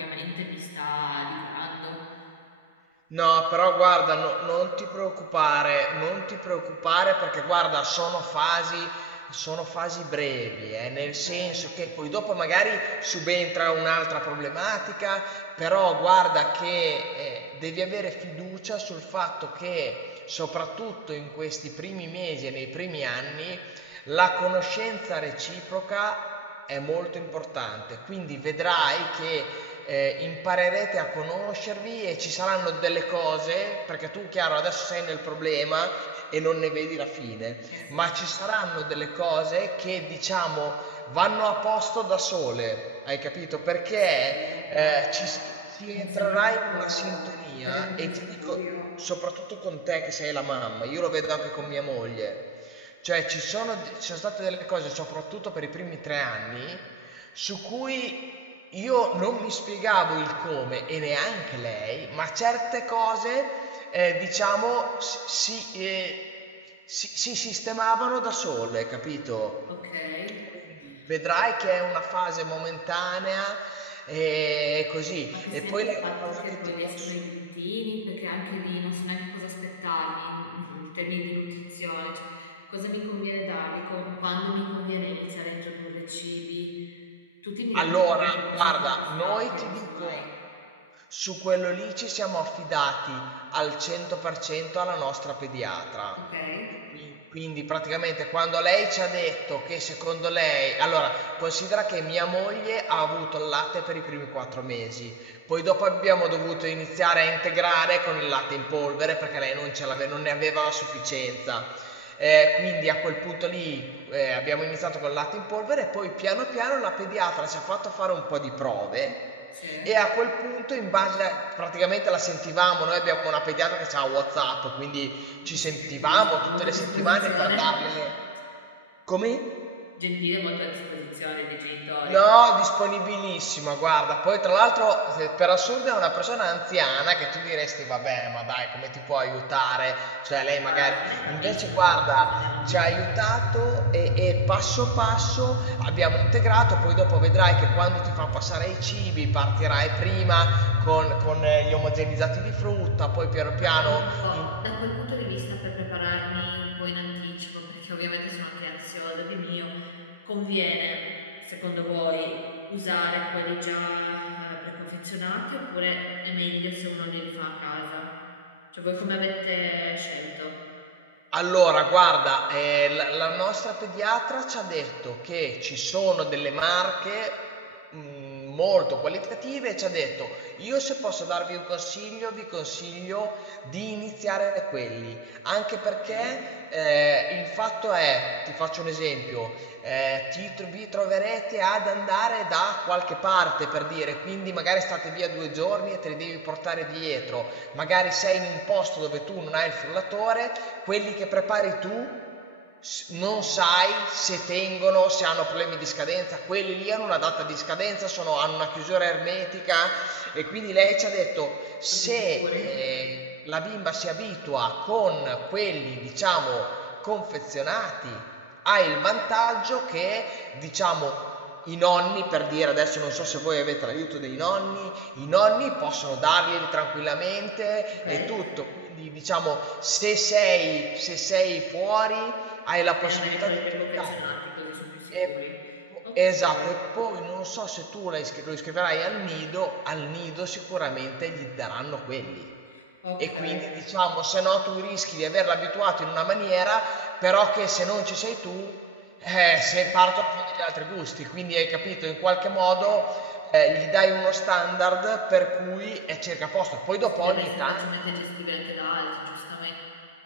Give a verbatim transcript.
Veramente mi sta divorando. No, però guarda, no- non ti preoccupare, non ti preoccupare perché guarda, sono fasi, sono fasi brevi, eh, nel senso che poi dopo magari subentra un'altra problematica, però guarda che eh, devi avere fiducia sul fatto che soprattutto in questi primi mesi e nei primi anni la conoscenza reciproca è molto importante, quindi vedrai che eh, imparerete a conoscervi e ci saranno delle cose, perché tu chiaro adesso sei nel problema e non ne vedi la fine, Eh ma sì. ci saranno delle cose che diciamo vanno a posto da sole, hai capito? Perché Sì. eh, ci si si entrerà in una sintonia e ti dico, soprattutto con te che sei la mamma, io lo vedo anche con mia moglie, cioè ci sono, ci sono state delle cose, soprattutto per i primi tre anni, su cui io non mi spiegavo il come e neanche lei, ma certe cose, eh, diciamo, si, si, eh, si- si sistemavano da sole, capito? Ok. Vedrai che è una fase momentanea e così. Ma ti E poi sei la fatto cosa che che ti vorrei posso... sapere i puntini? Perché anche lì non so neanche cosa aspettarmi in termini di nutrizione. Cioè, cosa mi conviene darmi? con- Quando mi conviene iniziare a introdurre cibi? Tutti mi dicono che Allora, comunque sono guarda, noi contrastati, ti non so mai. dico, su quello lì ci siamo affidati al cento per cento alla nostra pediatra. Ok? Qui- Quindi praticamente quando lei ci ha detto che secondo lei, allora considera che mia moglie ha avuto il latte per i primi quattro mesi, poi dopo abbiamo dovuto iniziare a integrare con il latte in polvere perché lei non ce l'ave- non ne aveva a sufficienza. Eh, quindi a quel punto lì eh, abbiamo iniziato con il latte in polvere e poi piano piano la pediatra ci ha fatto fare un po' di prove e a Sì. quel punto in base a, praticamente la sentivamo, noi abbiamo una pediatra che ha WhatsApp, quindi ci sentivamo tutte Molto le a settimane per disposizione. darle... Come? Gentile, molto a disposizione dei genitori. No, disponibilissima, guarda. Poi tra l'altro se- per assurdo è una persona anziana che tu diresti, vabbè, ma dai, come ti può aiutare? Cioè lei magari... Ah, sì, Invece capisco. guarda, ci ha aiutato e, e passo passo abbiamo integrato, poi dopo vedrai che quando ti fa passare i cibi partirai prima con, con eh, gli omogenizzati di frutta, poi piano Ma piano... dimmi un in- po', da quel punto di vista per prepararmi un po' in anticipo, perché ovviamente sono anche ansiosa di mio, conviene, secondo voi, usare quelli già eh, preconfezionati oppure è meglio se uno li fa a casa? Cioè voi come avete scelto? Allora, guarda, eh, la, la nostra pediatra ci ha detto che ci sono delle marche mh, molto qualitative e ci ha detto, io se posso darvi un consiglio, vi consiglio di iniziare da quelli, anche Ok? perché eh, il fatto è, ti faccio un esempio, eh, ti tro- vi troverete ad andare da qualche parte per dire, quindi magari state via due giorni e te li devi portare dietro, magari sei in un posto dove tu non hai il frullatore, quelli che prepari tu s- non sai se tengono, se hanno problemi di scadenza, quelli lì hanno una data di scadenza, sono- hanno una chiusura ermetica e quindi lei ci ha detto Tutti se sicuri? eh, la bimba si abitua con quelli, diciamo, confezionati, ha il vantaggio che, diciamo, i nonni, per dire, adesso non so se voi avete l'aiuto dei nonni, i nonni possono darglieli tranquillamente Ok? e tutto. Quindi, diciamo, se sei, se sei fuori, hai la Prendere possibilità di quelli sbloccarli. preconfezionati così sono più E, sicuri. esatto, e Ok. poi non so se tu la iscri- lo iscriverai al nido, al nido sicuramente gli daranno quelli. E Ok. quindi diciamo, se no tu rischi di averla abituato in una maniera, però che se non ci sei tu, eh, se partono tutti gli altri gusti. Quindi hai capito, in qualche modo eh, gli dai uno standard per cui è circa a posto. Poi dopo Si deve ogni essere tanto... facilmente gestibile anche da altri, giustamente.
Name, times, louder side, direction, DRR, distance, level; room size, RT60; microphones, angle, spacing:
voice 1, 0.0-2.3 11.0-11.6 37.7-38.1 44.3-46.4 46.7-48.9 51.6-51.7 69.7-70.4 70.8-71.1 75.3-87.0 87.4-90.3 96.2-96.7 119.6-119.9 125.4-127.7 130.0-132.2 140.6-141.9 142.4-143.2 153.6-161.1 161.4-162.4 162.7-168.2 168.7-170.6 186.1-186.3 203.1-203.5 209.7-210.0 211.9-212.7 227.9-228.5 233.0-236.2 236.5-236.7 242.7-243.7 249.8-249.9 252.8-252.9 257.2-259.7, left 4 dB, 75° left, 3 dB, 0.8 m, -32 dB
voice 2, 3.1-19.9 20.3-26.2 26.7-42.8 43.1-45.4 45.7-48.1 48.4-48.6 49.0-52.4 52.7-56.8 57.1-58.1 58.7-63.4 63.7-66.2 66.9-69.5 70.5-76.3 76.8-76.9 87.7-90.3 91.1-93.2 93.5-96.2 96.9-119.1 119.6-128.1 129.1-129.4 132.1-141.0 141.3-154.0 154.3-154.5 171.3-177.3 177.9-202.1 202.8-213.2 213.5-216.7 217.0-218.2 218.6-221.1 221.7-232.3 232.6-233.5 234.0-234.1 235.1-235.3 235.9-242.5 243.2-248.7 249.2-257.8, right 5 dB, 25° right, 5 dB, 0.5 m, -26 dB
sound 1, 141.2-156.6, left 1 dB, 60° right, 0.8 m, -26 dB
9.0 x 4.4 x 4.8 m, 2.5 s
figure-of-eight pair, 105°, 0 cm